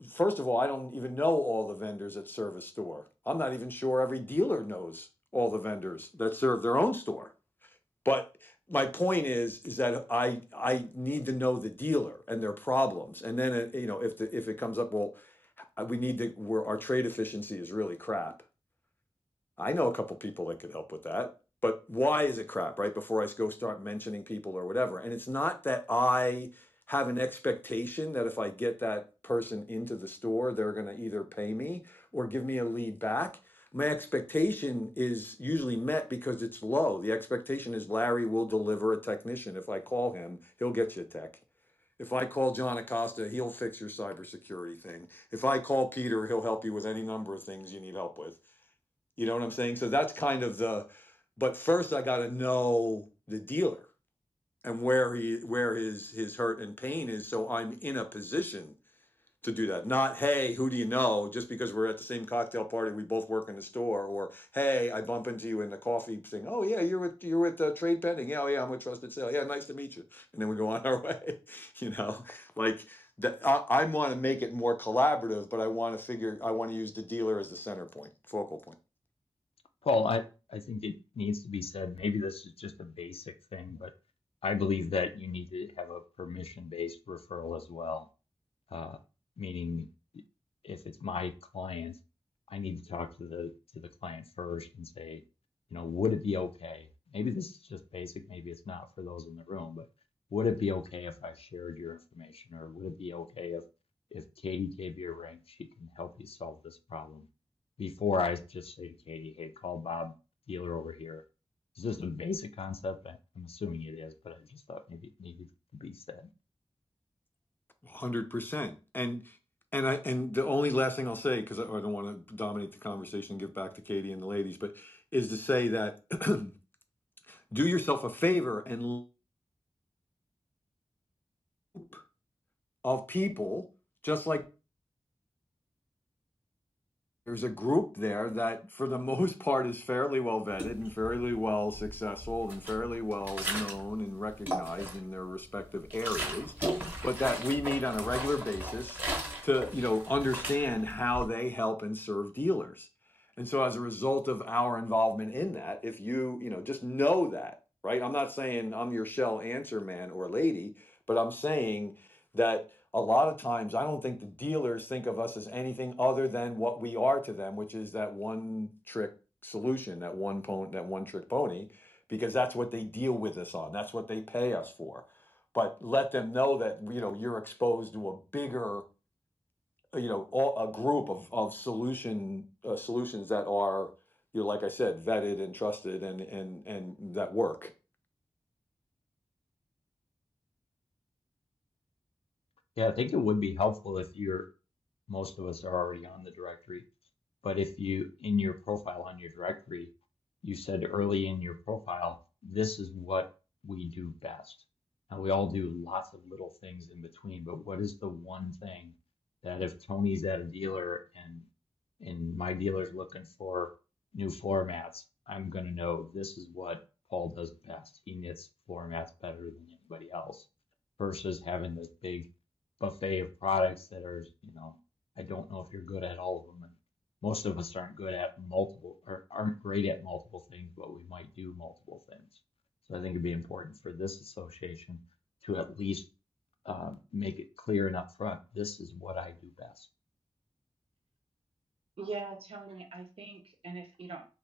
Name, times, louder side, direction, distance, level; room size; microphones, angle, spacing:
voice 1, 0.0-5.1 5.3-7.3 8.1-15.3 15.8-18.3 19.6-21.3 21.6-33.3 33.7-41.3 42.0-48.3 49.2-51.1 51.4-53.8 54.6-58.7 59.4-78.7 117.8-119.3 119.7-126.5 127.3-129.0 131.7-132.0 132.8-133.6 134.0-134.4 137.3-149.0 149.4-152.9 153.4-157.6 157.8-162.0 162.3-162.7 162.9-169.1 169.4-175.0 175.5-178.8 179.9-183.9 184.3-187.7, left 1 dB, 20° left, 0.5 m, -31 dB
voice 2, 79.8-83.9 84.4-88.1 88.7-89.0 89.4-89.9 90.1-90.2 90.6-92.0 92.5-95.2 95.7-99.9 100.3-103.6 104.1-107.3 107.8-110.1 110.5-111.2 111.8-115.5 115.7-116.3 192.8-194.4 195.1-196.8 197.4-199.9 200.4-202.2 202.4-203.3 203.6-204.6 205.1-208.9 209.4-211.5 212.0-213.7 214.1-216.8 217.1-220.5 221.0-222.2 222.8-224.8 225.2-226.7 227.2-232.2 232.9-235.0 235.4-236.0 236.7-239.9, left 5 dB, 80° left, 0.4 m, -35 dB
sound 1, 140.5-141.3 141.7-143.9 144.3-145.2 145.6-151.2, right 1 dB, 20° right, 0.9 m, -37 dB
voice 3, 242.0-244.3, right 3 dB, 75° right, 0.7 m, -42 dB
2.8 x 2.5 x 3.2 m
wide cardioid pair, 60°, 10 cm